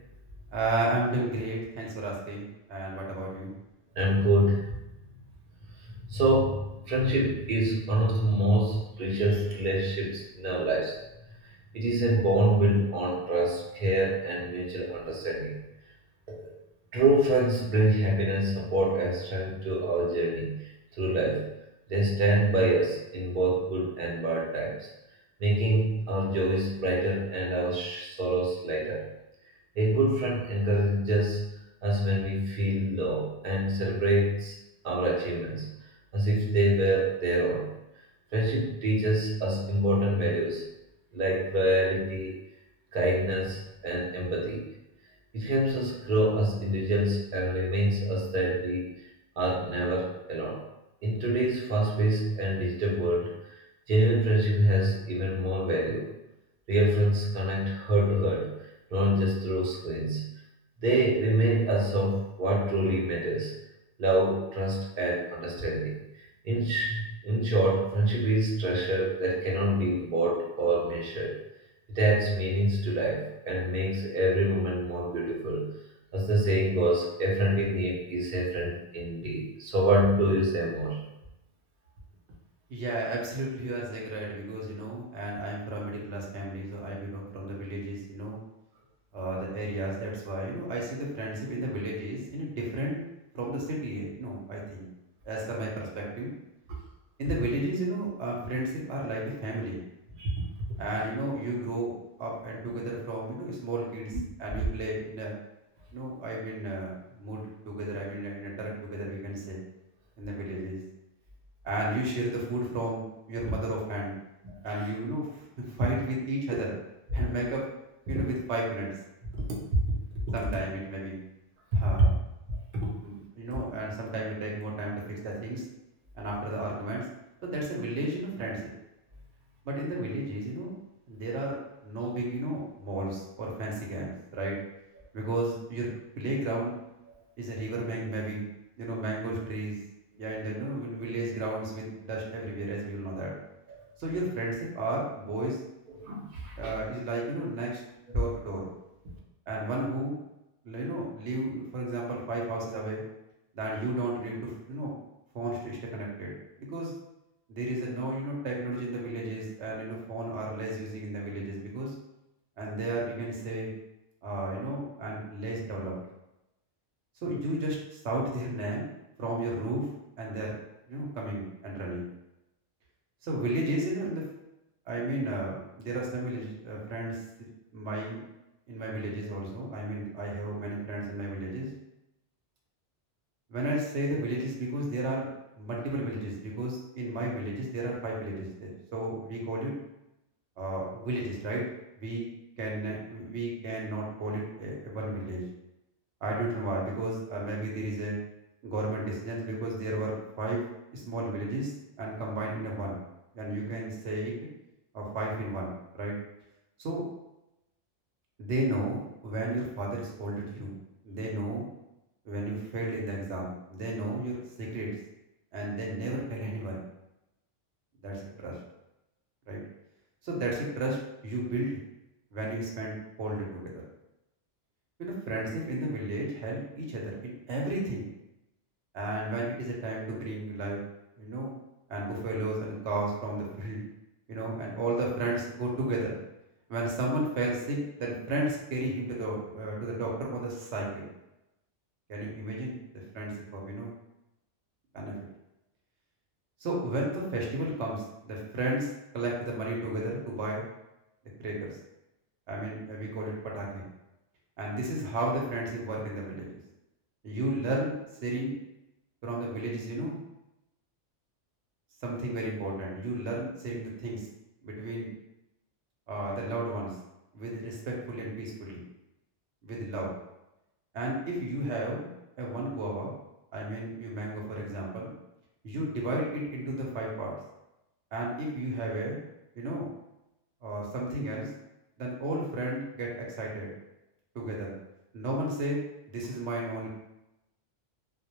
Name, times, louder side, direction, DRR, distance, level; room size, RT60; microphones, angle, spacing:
voice 1, 0.5-3.5 82.7-88.4 89.1-93.0 93.3-94.9 95.2-96.3 97.2-99.8 100.8-101.9 102.2-104.1 104.4-105.4 105.9-109.6 110.2-110.8 111.6-114.1 114.6-116.7 117.1-117.6 118.1-118.9 120.3-121.2 121.7-122.1 123.0-125.6 126.1-127.0 127.4-128.7 129.6-130.7 131.1-131.6 131.8-134.5 135.1-135.9 136.2-136.7 137.4-138.4 138.8-139.8 140.2-143.3 144.0-145.6 146.6-147.8 148.1-148.7 149.5-150.2 150.6-153.0 153.5-154.9 155.3-156.3 156.6-156.9 157.5-161.9 162.6-163.7 164.2-165.9 167.2-168.9 169.2-169.9 170.2-170.5 170.9-172.1 173.2-174.2 174.9-177.2 177.7-178.2 178.7-181.7 183.5-189.7 190.6-191.6 192.0-192.3 192.6-195.4 196.2-198.2 198.6-200.6 200.9-201.7 202.0-203.0 203.3-204.3 204.9-205.7 205.9-206.1 206.8-207.0 208.4-210.7 211.0-211.7 212.2-214.9 215.5-216.8 218.0-218.6 219.5-219.6 220.2-221.0 221.2-221.8 222.3-223.8 225.0-228.0 228.9-230.8 231.2-231.5 231.9-233.8 234.3-236.2 236.7-241.1 242.1-243.9 244.9-245.1 246.6-250.6 251.4-251.7 252.5-253.8 254.6-256.5 257.2-257.9 258.2-258.6 259.2-260.2 262.0-264.2 264.6-265.1 266.1-267.0 267.3-268.8 269.6-270.1 270.9-272.1 272.4-273.1 273.5-275.1 275.6-277.3 278.1-279.2 279.6-279.9 280.6-281.5 282.0-283.7 284.3-284.7 285.1-285.8 286.1-286.9, right 1 dB, 85° right, -2 dB, 0.9 m, -33 dB
voice 2, 4.0-4.8 5.9-11.0 11.7-15.5 16.3-16.5 16.9-20.6 21.0-21.4 21.9-24.9 25.4-29.0 29.8-31.4 31.8-34.5 34.8-35.7 36.1-37.6 38.3-40.6 41.1-42.4 42.9-44.7 45.3-48.9 49.4-50.6 51.0-53.6 53.9-56.1 56.7-58.5 58.9-60.2 60.8-63.5 64.0-66.0 66.4-71.3 71.9-75.7 76.1-81.0 100.2-100.8 113.3-113.4 114.4-114.5 117.2-117.3 118.1-118.2 119.3-119.6 121.7-122.1 122.7-122.9 146.1-146.7, right 1 dB, 55° right, -2 dB, 0.7 m, -26 dB
2.2 x 2.1 x 2.8 m, 0.90 s
omnidirectional pair, 1.1 m